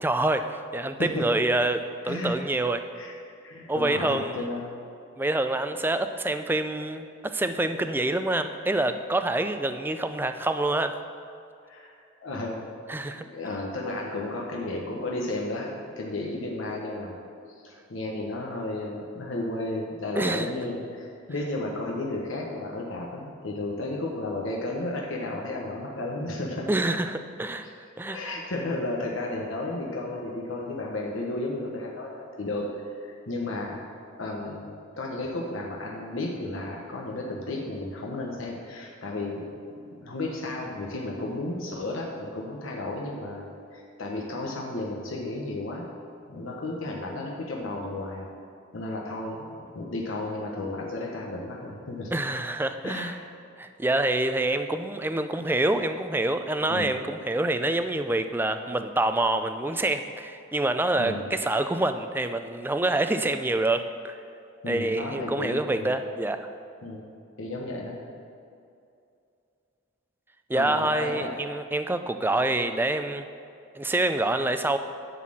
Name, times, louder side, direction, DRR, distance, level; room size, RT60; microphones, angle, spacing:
voice 1, 0.0-2.8 3.7-4.5 5.2-11.0 12.9-13.2 20.1-20.5 26.7-27.7 28.0-28.2 52.1-53.2 53.6-64.2 64.7-66.4 70.5-73.3 73.8-74.8, right 2 dB, 10° right, 8 dB, 0.4 m, -26 dB
voice 2, 2.0-2.6 2.9-3.1 3.4-4.6 11.7-11.9 12.2-12.6 13.2-17.1 17.5-26.7 27.6-27.7 28.1-33.9 34.2-45.9 46.3-48.3 48.7-49.5 49.7-52.1 52.8-53.1 56.7-56.9 61.0-61.2 64.6-65.9 66.8-67.1 67.4-68.0 70.5-71.3, left 2 dB, 70° left, -2 dB, 1.1 m, -33 dB
11.0 x 4.2 x 7.5 m, 2.5 s
head